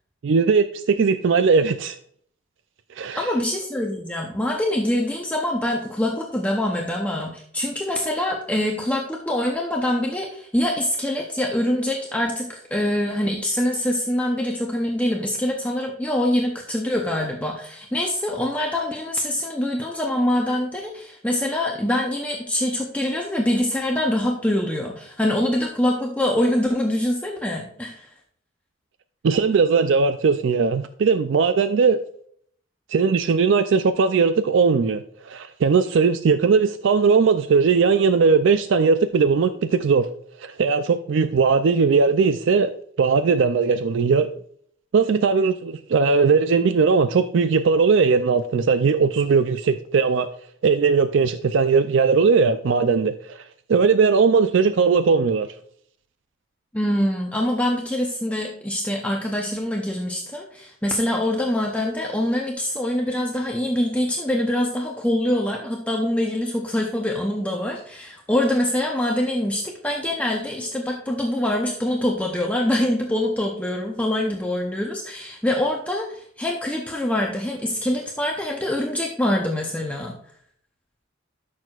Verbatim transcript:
yüzde yetmiş sekiz ihtimalle evet. Ama bir şey söyleyeceğim. Madene girdiğim zaman ben kulaklıkla devam edemem. Çünkü mesela e, kulaklıkla oynamadan bile ya iskelet ya örümcek artık e, hani ikisinin sesinden biri çok emin değilim. İskelet sanırım yo yine kıtırdıyor galiba. Neyse onlardan birinin sesini duyduğum zaman madende mesela ben yine şey çok geriliyorum ve bilgisayardan rahat duyuluyor. Hani onu bir de kulaklıkla oynadığımı düşünsene. Sen biraz daha abartıyorsun ya. Bir de madende senin düşündüğün aksine çok fazla yaratık olmuyor. Ya nasıl söyleyeyim size, yakında bir spawner olmadığı sürece yan yana böyle beş tane yaratık bile bulmak bir tık zor. Eğer çok büyük vadi gibi bir yer değilse, vadi de denmez gerçi bunun ya, nasıl bir tabir e, vereceğimi bilmiyorum ama çok büyük yapılar oluyor ya yerin altında, mesela otuz blok yükseklikte ama elli blok genişlikte falan yer- yerler oluyor ya madende. Öyle bir yer olmadığı sürece kalabalık olmuyorlar. Hmm, ama ben bir keresinde işte arkadaşlarımla girmiştim. Mesela orada madende onların ikisi oyunu biraz daha iyi bildiği için beni biraz daha kolluyorlar. Hatta bununla ilgili çok saçma bir anım da var. Orada mesela madene inmiştik. Ben genelde işte bak burada bu varmış bunu topla diyorlar. Ben gidip onu topluyorum falan gibi oynuyoruz. Ve orada hem creeper vardı hem iskelet vardı hem de örümcek vardı mesela.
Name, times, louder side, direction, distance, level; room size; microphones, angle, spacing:
voice 1, 0.2-2.0 3.0-3.3 29.2-32.0 32.9-40.1 40.4-42.7 43.0-44.3 44.9-50.3 50.6-53.4 53.7-55.5, right 5 dB, 60° right, 0.4 m, -19 dB
voice 2, 3.2-28.1 56.7-80.2, left 1 dB, 5° left, 0.6 m, -24 dB
13.0 x 6.3 x 2.4 m
head